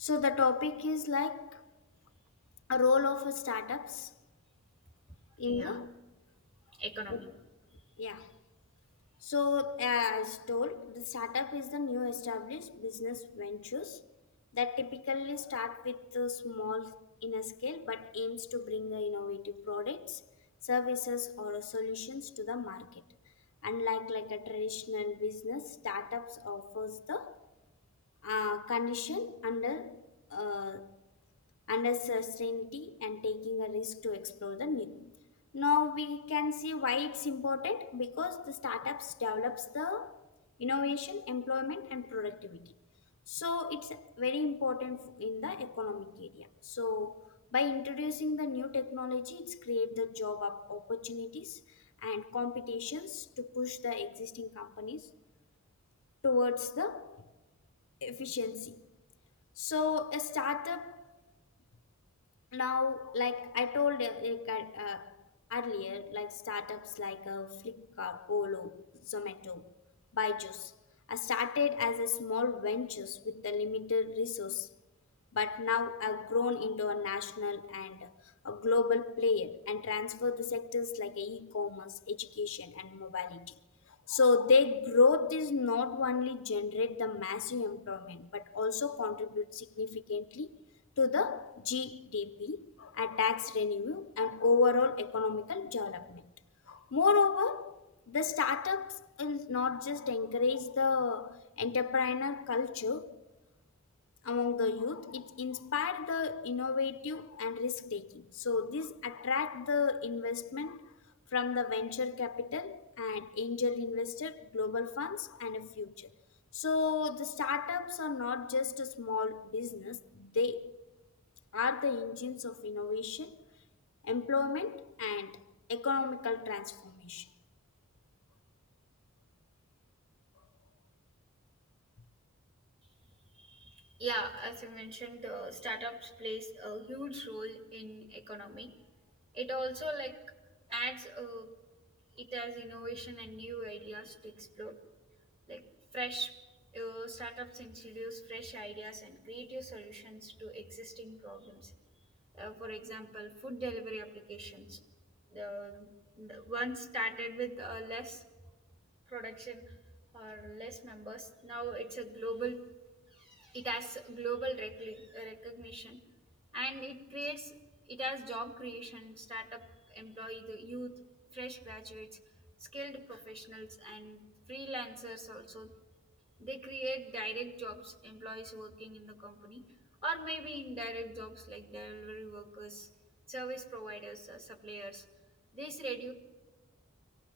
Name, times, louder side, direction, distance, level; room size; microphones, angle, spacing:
voice 1, 0.0-1.6 2.7-4.1 5.4-5.9 7.1-7.2 8.0-8.3 9.2-14.0 14.5-20.2 20.6-23.0 23.6-27.3 28.2-30.0 30.3-31.0 31.7-35.1 35.5-40.2 40.6-42.7 43.3-47.2 47.5-51.6 52.0-55.1 56.2-57.2 58.0-58.9 59.6-61.2 62.5-65.2 65.5-69.7 70.1-70.7 71.1-74.7 75.3-78.1 78.4-83.5 84.1-90.5 91.0-96.2 96.7-97.8 98.1-103.2 104.2-110.9 111.3-116.1 116.5-120.8 121.5-123.4 124.0-125.4 125.7-127.3, left 5 dB, 65° left, 0.7 m, -33 dB
voice 2, 5.4-5.8 6.7-7.3 133.4-138.7 139.3-140.1 140.7-141.5 142.1-144.7 145.5-145.6 145.9-146.3 146.7-151.7 152.3-154.8 155.3-155.9 156.2-158.2 159.1-159.8 160.1-162.6 163.1-166.0 166.5-167.5 167.9-170.9 171.3-172.1 172.6-174.2 174.5-175.7 176.4-179.6 180.0-182.9 183.3-185.0 185.5-186.1, right 1 dB, 25° right, 2.4 m, -41 dB
25.5 x 17.5 x 7.4 m
head